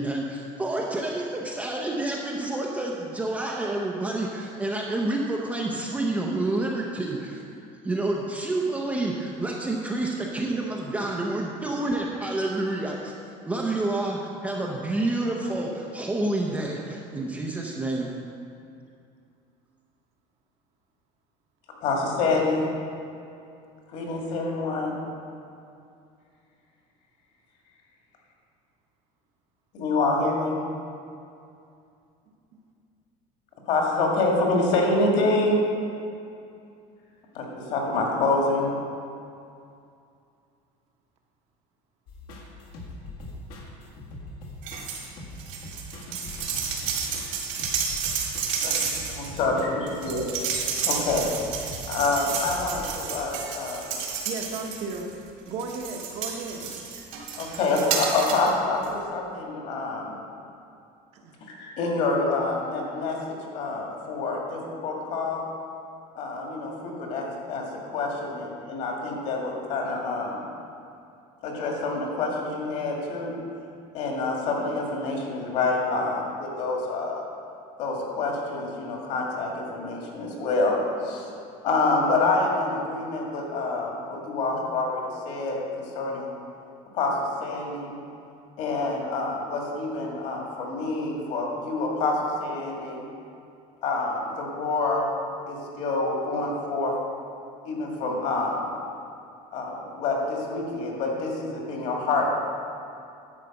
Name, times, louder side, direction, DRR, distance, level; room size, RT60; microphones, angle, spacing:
voice 1, 0.0-13.1 13.4-18.1, right 2 dB, 10° right, -2 dB, 0.6 m, -29 dB
voice 2, 21.8-22.7 23.9-24.9 29.7-30.6 33.7-35.6 37.3-38.7 48.6-48.7 49.2-50.2 50.8-51.3 51.9-53.9 57.4-60.2 61.5-65.5 66.2-70.4 71.4-73.3 73.9-77.2 77.8-80.8 81.0-81.3 81.6-85.0 85.2-85.6 85.9-86.3 86.9-88.0 88.6-93.0 93.8-95.1 95.5-96.9 97.6-98.7 99.5-102.3, left 3 dB, 50° left, -1 dB, 2.1 m, -27 dB
sound 1, 42.1-52.9, left 1 dB, 70° left, 1.7 m, -41 dB
sound 2, 44.6-45.1 45.4-55.1 55.6-58.5 58.8-58.9, right 6 dB, 60° right, 1.8 m, -31 dB
voice 3, 54.2-55.1 55.5-56.7 61.1-61.4, right 4 dB, 45° right, 2 dB, 1.1 m, -34 dB
11.0 x 4.8 x 7.7 m, 2.5 s
cardioid pair, 175°, 15 cm